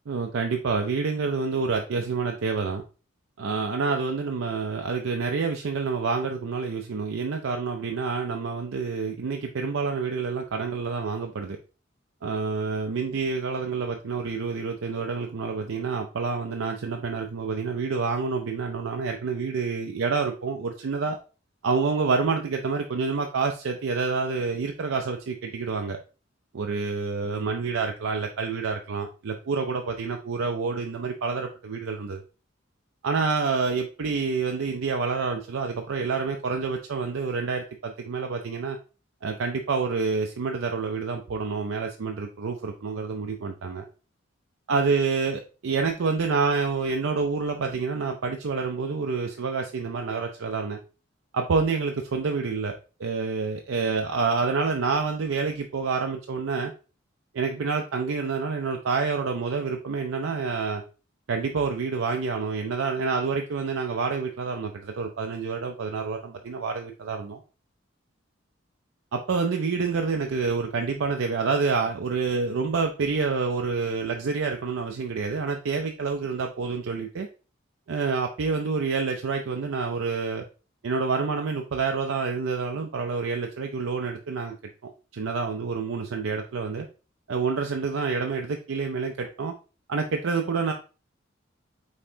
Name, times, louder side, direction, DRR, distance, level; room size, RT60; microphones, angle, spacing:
voice 1, 0.1-2.8 3.4-11.6 12.2-21.2 21.6-26.0 26.5-32.2 33.0-38.8 39.2-43.9 44.7-50.8 51.3-52.7 53.0-56.7 57.3-60.8 61.3-67.4 69.1-77.3 77.9-80.4 80.8-84.5 84.8-86.9 87.3-89.5 89.9-90.7, right 4 dB, 75° right, 3 dB, 0.5 m, -28 dB
5.3 x 3.5 x 2.8 m, 0.34 s
head